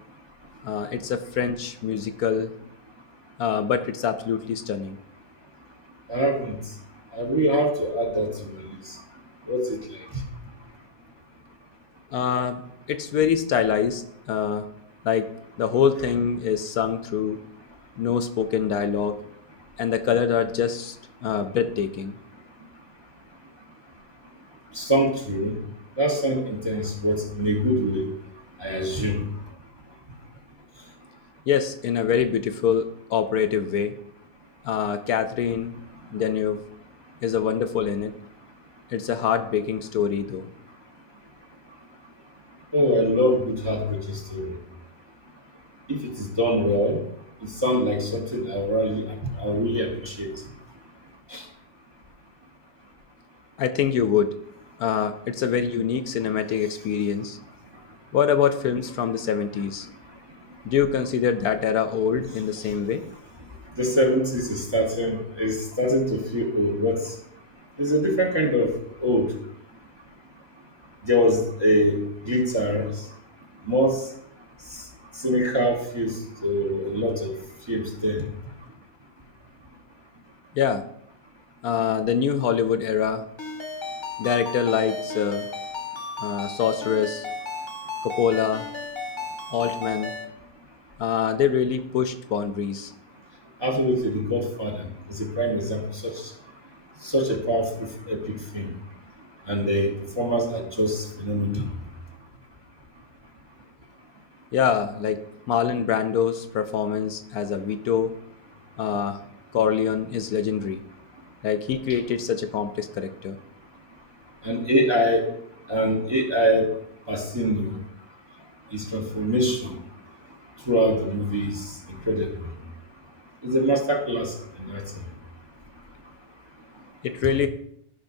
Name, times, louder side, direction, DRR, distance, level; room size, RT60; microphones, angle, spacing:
voice 1, 0.6-2.5 3.4-5.0 12.1-14.7 15.0-15.3 15.6-17.4 18.0-19.2 19.8-21.0 21.2-22.2 31.5-34.0 34.6-35.8 36.1-36.6 37.2-38.1 38.9-40.5 53.6-54.3 54.8-57.4 58.1-59.9 60.6-63.0 80.5-80.8 81.6-83.2 84.2-85.5 86.2-87.3 88.0-88.7 89.5-90.1 91.0-92.9 104.5-105.2 105.5-108.1 108.8-109.2 109.5-110.8 111.4-113.4 127.0-127.5, left 8 dB, 75° left, 10 dB, 1.1 m, -24 dB
voice 2, 6.1-6.6 7.1-8.7 9.5-10.2 24.7-25.6 26.0-28.1 28.6-29.2 42.7-44.6 45.9-47.0 47.6-49.0 49.4-50.3 51.3-51.4 63.8-67.0 67.8-68.7 69.0-69.3 71.0-72.0 72.2-72.8 73.7-74.0 75.2-76.2 76.4-77.3 77.7-78.3 93.6-94.8 95.2-96.1 97.0-98.2 98.5-98.7 99.5-101.6 114.4-115.2 115.7-116.7 117.1-117.8 118.7-119.8 120.7-121.6 122.1-122.3 123.4-124.8 127.2-127.3, equal, 20° right, 1 dB, 1.0 m, -24 dB
Ringtone, 83.4-90.3, left 3 dB, 20° left, 1.1 m, -34 dB
14.0 x 5.6 x 2.6 m, 0.70 s
omnidirectional pair, 1.6 m